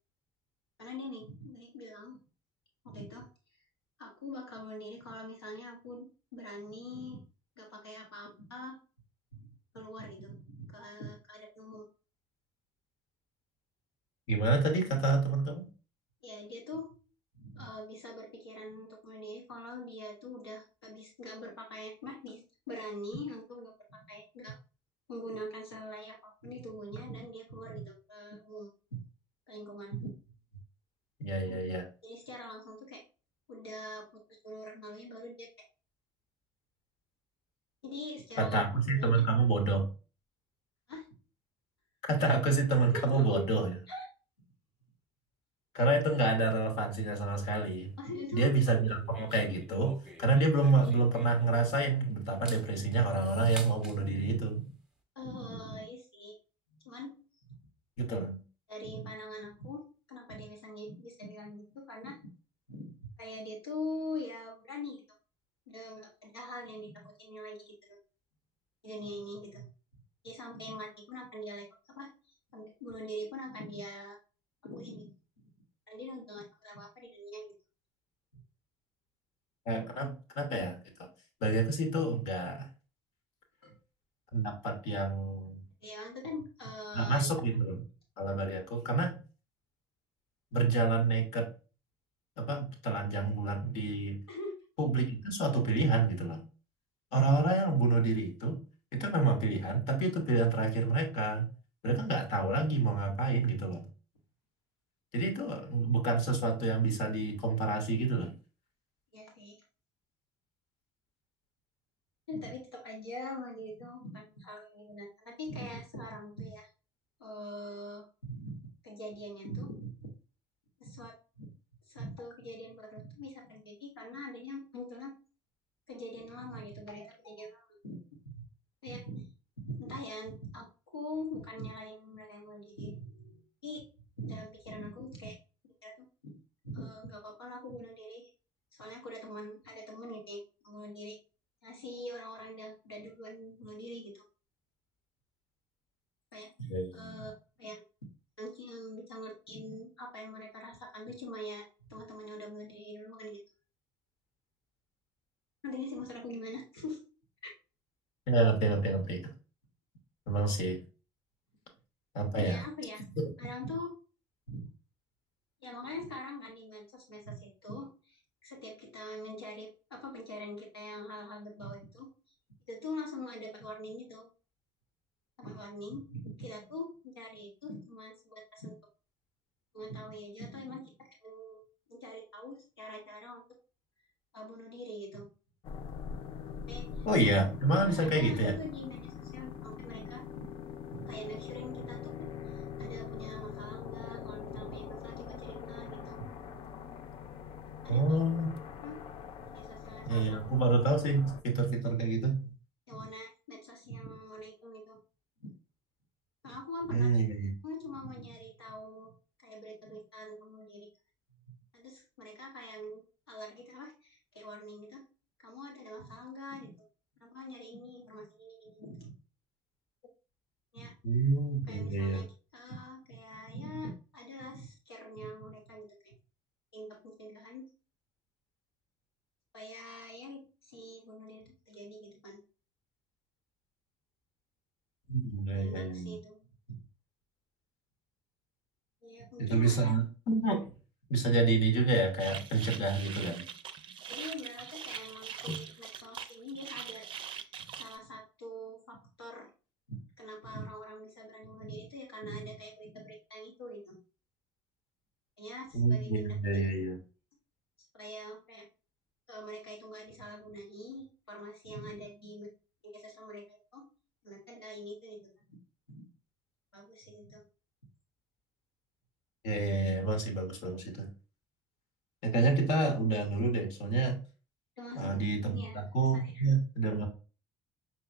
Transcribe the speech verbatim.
Karena dia nih baik bilang waktu itu, aku bakal bunuh diri kalau misalnya aku berani gak pakai apa-apa keluar gitu ke keadaan umum. Gimana tadi kata teman kamu? Ya dia tuh uh, bisa berpikiran untuk bunuh diri kalau dia tuh udah habis gak berpakaian, mah berani untuk gak berpakaian, gak menggunakan selai apapun di tubuhnya dan dia keluar gitu ke umum, ke lingkungan. Ya ya ya. Jadi secara langsung tuh kayak udah putus duluan malunya baru dia kayak. Jadi secara kata aku sih teman kamu bodoh. Hah? Kata aku sih teman kamu bodoh ya. Karena itu nggak ada relevansinya sama sekali. Dia bisa bilang kamu kayak gitu karena dia belum belum pernah ngerasain betapa depresinya orang-orang yang mau bunuh diri itu. Uh, iya sih, cuman gitu loh. Dari pandangan aku, kenapa dia bisa bisa bilang gitu karena kayak dia tuh ya berani gitu, udah nggak ada hal yang ditakutin lagi gitu di dunia ini gitu. Dia sampai mati pun akan dia apa sampai bunuh diri pun akan dia lakuin gitu. Karena dia udah nggak takut apa-apa di dunia gitu. Eh, kenapa, kenapa ya gitu? Bagi aku sih itu enggak pendapat yang ya itu kan uh, masuk gitu kalau bagi aku karena berjalan naked apa telanjang bulan di publik itu suatu pilihan gitu loh. Orang-orang yang bunuh diri itu itu memang pilihan tapi itu pilihan terakhir mereka. Mereka nggak tahu lagi mau ngapain gitu loh. Jadi itu bukan sesuatu yang bisa dikomparasi gitu loh. Iya sih. Tapi tetap aja mau diri itu bukan hal yang benar. Tapi kayak sekarang tuh ya uh, kejadiannya tuh sesuatu satu kejadian baru tuh bisa terjadi karena adanya munculnya kejadian lama gitu, berita kejadian lama. Ya entah ya, aku bukan nyalain mereka yang bunuh diri, tapi dalam pikiran aku kayak mikir tuh uh, gak apa-apa lah aku bunuh diri, soalnya aku ada teman ada teman gitu ya bunuh diri, ngasih orang-orang udah udah duluan bunuh diri gitu, kayak uh, kayak yang bisa ngertiin apa yang mereka rasakan tuh cuma ya teman-teman yang udah bunuh diri dulu kan gitu. Nantinya sih maksud aku gimana? Ya ngerti ngerti ngerti. Memang sih apa ya? Ya apa ya? Kadang tuh ya makanya sekarang kan di medsos medsos itu setiap kita mencari apa pencarian kita yang hal-hal berbau itu itu tuh langsung ada dapat warning gitu. Dapat warning kita tuh mencari itu cuma sebatas untuk mengetahui aja atau emang kita mencari tahu cara-cara untuk uh, bunuh diri gitu. Okay. Oh iya, emang bisa kayak gitu ya? Itu di media sosial sampai mereka kayak make sure kita tuh ada punya masalah enggak, kalau misalnya punya masalah coba cerita gitu. Ada oh. Tuh, hmm, iya, aku baru tahu sih fitur-fitur kayak gitu. Yang warna medsos yang warna hitam itu. Nah, aku kan pernah, hmm, iya, iya. Aku cuma mau nyari tahu kayak berita-berita bunuh diri. Terus mereka kayak alert gitu apa, kayak warning gitu. Kamu ada masalah enggak gitu? Kenapa nyari ini informasi ini ini? Ya, hmm, kayak misalnya kita kayak ya ada scare-nya mereka gitu kayak tindak pencegahan supaya ya si bunuh diri itu terjadi gitu kan. Hmm, ya, ya, ya. Itu. Ya, itu bisa ada. Bisa jadi ini juga ya kayak pencegahan gitu kan. Jadi menurut aku kayak emang si medsos ini dia ada salah satu faktor kenapa orang-orang bisa berani bunuh diri itu ya karena ada kayak berita-berita itu gitu. Ya sebagai tindak hmm, ya, ya, ya. Supaya kayak uh, mereka itu nggak disalahgunai informasi yang ada di media sosial mereka itu, mereka ada ini tuh gitu kan. Bagus sih itu. Ya, ya, ya, masih bagus-bagus itu. Ya, kayaknya kita udah dulu deh, soalnya uh, di tempat ya, aku ya, udah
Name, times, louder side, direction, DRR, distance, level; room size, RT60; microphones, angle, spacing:
voice 1, 0.8-2.2 2.8-3.3 4.0-7.2 7.6-8.8 9.3-9.5 9.7-11.9 16.2-16.9 17.4-24.6 25.1-28.7 29.5-30.1 32.0-33.0 33.5-34.0 34.4-35.5 37.8-39.2 40.9-41.1 42.9-43.4 43.9-44.1 48.0-48.5 55.2-56.4 56.7-57.3 58.7-62.3 62.7-65.0 65.7-68.0 68.8-69.7 70.2-72.1 72.5-74.2 74.6-75.1 75.9-77.5 78.3-78.4 83.6-83.8 85.8-87.3 94.3-94.6 109.1-109.6 112.3-116.7 117.2-120.1 120.8-121.5 121.9-125.1 125.9-128.0 128.3-128.4 128.8-129.3 129.6-133.9 134.2-135.4 135.6-136.4 136.6-138.3 138.7-141.2 141.6-144.2 146.3-147.3 147.6-147.8 148.4-151.6 151.9-153.4 155.6-157.0 162.4-163.9 164.5-164.7 165.6-172.1 172.7-174.3 175.4-178.7 179.7-181.6 181.9-183.4 184.3-185.3 186.7-187.1 187.8-190.5 190.9-196.3 197.8-198.3 198.8-199.0 199.4-200.4 202.9-205.0 205.4-205.5 206.4-207.1 207.6-209.1 209.4-210.9 211.7-215.1 215.4-216.9 217.2-219.1 220.7-220.9 221.7-222.3 222.5-226.1 226.7-227.7 229.5-232.4 235.5-236.4 236.7-236.8 239.0-239.9 244.1-249.5 249.9-254.0 255.4-256.6 257.9-258.7 259.3-262.5 262.8-263.9 264.2-265.6 265.9-266.1 266.7-267.4 274.8-275.1 275.5-275.8 276.1-276.3, left 1 dB, 85° left, 1 dB, 1.1 m, -44 dB
voice 2, 14.3-15.7 31.2-31.9 38.4-39.9 42.1-43.7 45.7-47.9 48.3-54.6 58.0-58.4 79.7-80.8 81.4-82.7 84.3-85.6 86.9-87.8 88.2-89.2 90.5-91.5 92.4-94.2 94.8-96.4 97.1-98.6 98.9-101.5 101.8-103.8 105.1-108.3 146.7-147.1 158.3-159.3 160.3-160.8 162.1-162.6 187.0-188.6 197.9-198.5 200.1-202.5 206.9-207.5 221.0-222.2 235.1-236.1 239.4-240.7 241.1-243.4 245.5-245.6 255.7-257.0 269.4-271.1 272.2-274.2 275.0-277.1, right 3 dB, 60° left, 5 dB, 1.1 m, -29 dB
sound 1, 48.6-51.9 52.3-54.0, right 1 dB, 5° right, 0.9 m, -48 dB
sound 2, 185.6-201.4, left 8 dB, 45° left, 0.4 m, -43 dB
sound 3, 242.2-248.0, right 8 dB, 40° right, 0.5 m, -43 dB
5.6 x 2.9 x 2.4 m, 0.33 s
figure-of-eight pair, 50°, 12 cm